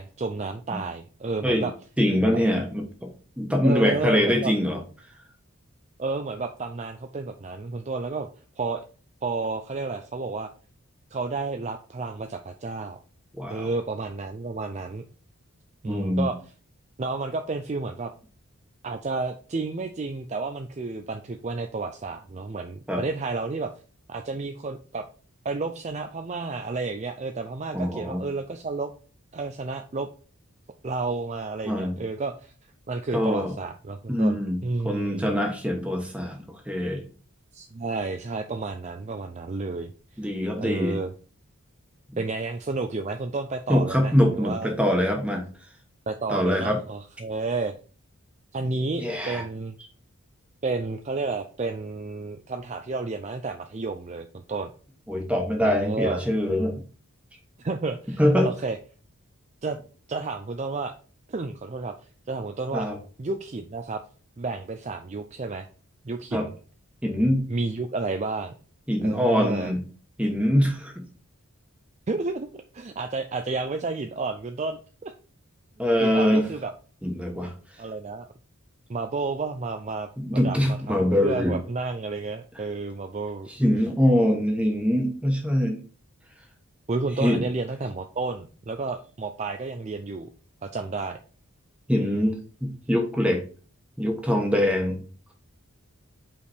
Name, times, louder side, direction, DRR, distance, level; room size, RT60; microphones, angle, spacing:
voice 1, 0.0-1.7 2.3-2.4 3.6-4.5 6.0-8.3 8.6-8.8 9.2-10.5 11.1-13.0 13.5-15.0 15.8-16.5 17.0-18.1 18.8-23.7 24.1-25.1 25.4-28.9 29.3-30.1 30.8-32.5 32.9-35.4 37.5-39.9 40.2-40.3 40.6-41.1 42.2-44.7 46.1-47.7 48.5-49.8 50.6-54.7 55.6-56.2 57.6-58.8 59.6-59.8 60.1-60.9 61.3-61.9 62.3-62.9 63.2-64.0 64.4-65.7 66.0-66.5 67.5-68.5 69.0-69.7 72.1-72.5 72.7-75.1 76.0-76.7 77.8-78.3 78.9-83.5 86.9-90.3 90.6-91.2 91.9-92.3, right 3 dB, 30° right, 6 dB, 0.4 m, -31 dB
voice 2, 2.0-3.1 3.4-4.8 13.4-13.7 15.8-16.3 22.9-23.0 27.7-28.2 31.6-31.9 33.1-33.5 34.1-34.6 34.8-37.0 40.2-41.0 43.7-45.4 46.3-46.8 49.0-49.4 55.1-56.7 58.2-58.5 62.7-63.0 66.3-66.5 67.0-67.4 68.9-69.8 70.2-70.9 75.8-76.4 77.0-77.5 80.2-81.6 83.5-85.8 87.2-87.4 91.9-93.4 94.0-95.0, equal, 5° right, 2 dB, 1.2 m, -23 dB
5.5 x 5.0 x 4.3 m, 0.39 s
head